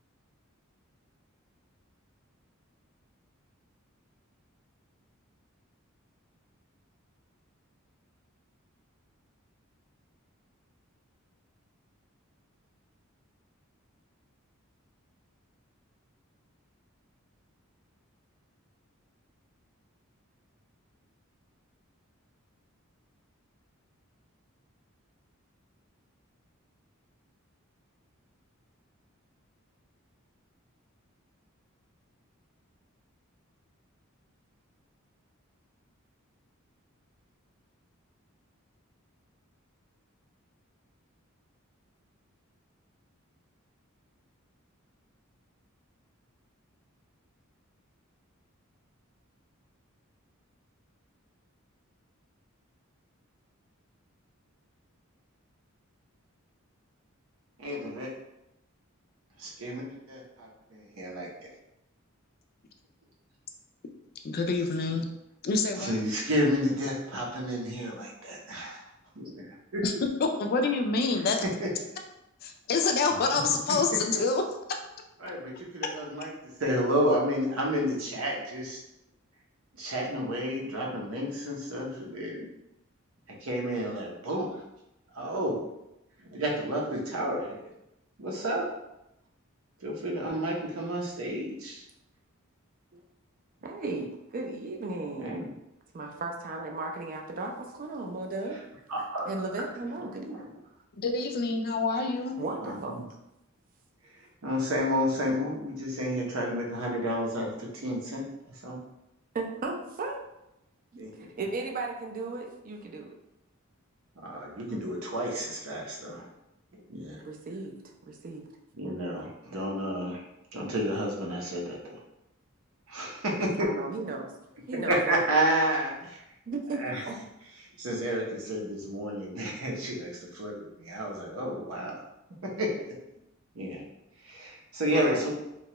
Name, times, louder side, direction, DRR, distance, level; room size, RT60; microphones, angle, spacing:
voice 1, 57.6-58.1 59.4-61.3 65.8-68.8 69.2-69.8 71.6-71.7 73.7-73.8 74.1-74.2 75.2-76.3 76.6-78.8 79.8-82.5 83.3-84.6 85.1-85.6 86.2-87.6 88.2-88.7 89.8-91.8 95.2-95.5 98.9-99.3 100.3-100.4 102.6-103.0 104.4-108.2 108.6-108.8 111.0-111.3 114.2-116.3 116.9-117.2 118.8-120.2 120.5-122.0 122.9-123.7 124.9-126.2 126.8-127.0 127.8-131.9 132.4-132.9 133.5-133.8 134.2-135.3, equal, 70° right, -2 dB, 0.7 m, -31 dB
voice 2, 64.2-65.1 65.4-66.0 69.8-69.9 70.2-71.4 72.4-74.4 100.9-102.4, left 4 dB, 45° left, 4 dB, 0.3 m, -27 dB
voice 3, 93.6-95.4 95.9-98.6 99.2-100.5 102.4-103.0 109.3-110.3 110.9-113.1 117.2-118.5 123.6-124.3 124.7-125.2 126.5-127.2 134.9-135.3, right 3 dB, 40° right, 2 dB, 0.4 m, -35 dB
3.0 x 2.2 x 2.9 m, 0.87 s
head